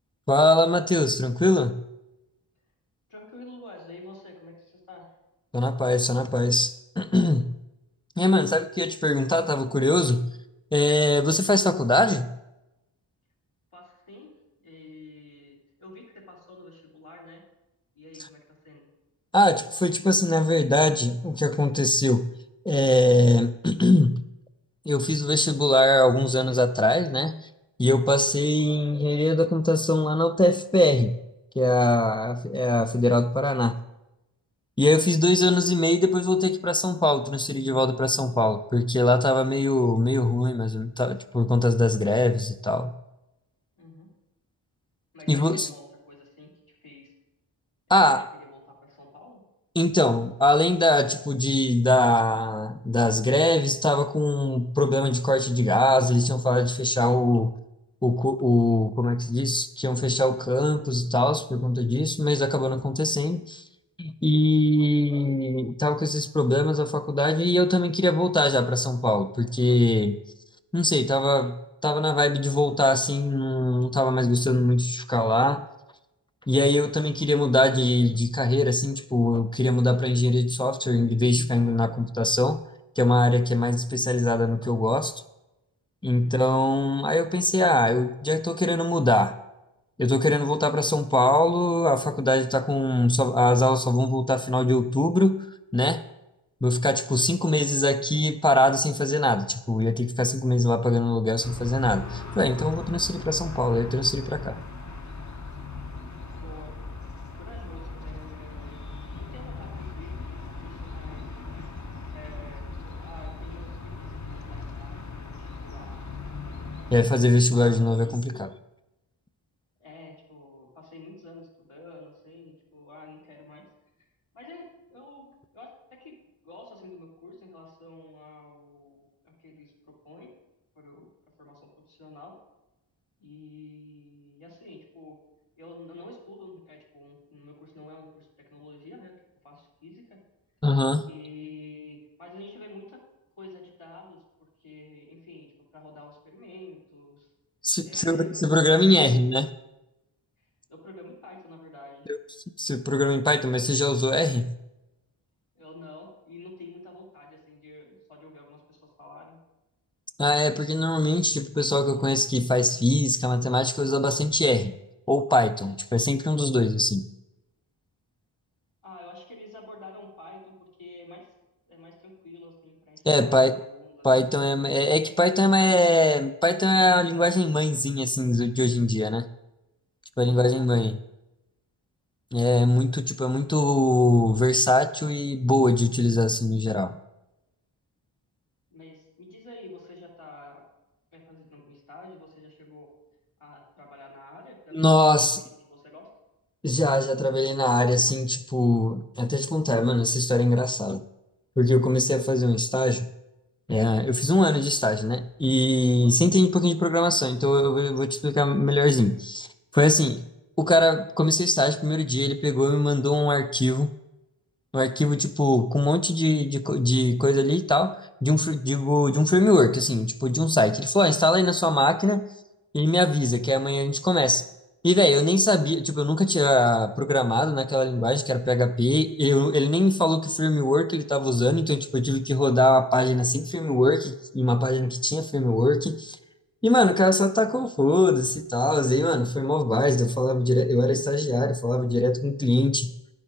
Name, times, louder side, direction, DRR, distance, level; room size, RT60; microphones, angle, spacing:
voice 1, 0.3-1.8 5.5-7.6 8.2-10.4 10.7-12.3 19.3-22.3 22.7-24.2 24.9-27.5 27.8-31.2 31.6-33.8 34.8-42.9 45.3-45.7 47.9-48.3 49.8-57.5 58.0-63.6 64.0-70.2 70.7-75.6 76.5-82.6 83.0-85.1 86.0-89.3 90.0-95.5 95.7-96.0 96.6-104.6 116.9-118.6 140.6-141.1 147.6-149.5 152.1-152.2 152.6-154.6 160.2-164.8 165.1-167.1 173.1-173.6 174.0-179.3 180.2-180.9 182.3-187.0 194.7-195.4 196.6-201.0 201.6-203.1 203.7-209.5 209.7-210.2 210.6-213.9 214.7-222.3 222.7-224.4 224.8-236.2 236.6-243.0, left 1 dB, 10° left, 11 dB, 0.4 m, -22 dB
voice 2, 3.1-5.1 13.7-14.3 14.6-17.4 17.9-18.9 43.8-44.1 45.1-47.1 47.9-49.4 86.2-86.5 97.3-97.5 106.2-106.8 107.3-108.8 109.2-111.3 112.1-116.0 119.8-123.7 124.3-126.2 126.4-130.3 130.7-131.1 131.4-132.4 133.2-135.2 135.6-139.1 139.4-140.2 141.1-143.0 143.4-147.3 147.8-149.1 150.7-152.1 155.5-159.4 168.8-171.3 171.7-174.3 180.2-180.5 188.7-190.6 191.1-192.9 193.4-196.1 206.2-206.5, left 2 dB, 80° left, -3 dB, 2.9 m, -47 dB
sound 1, 101.4-117.0, left 3 dB, 35° left, 0.8 m, -38 dB
10.5 x 9.6 x 3.7 m, 0.95 s
wide cardioid pair, 45°, 48 cm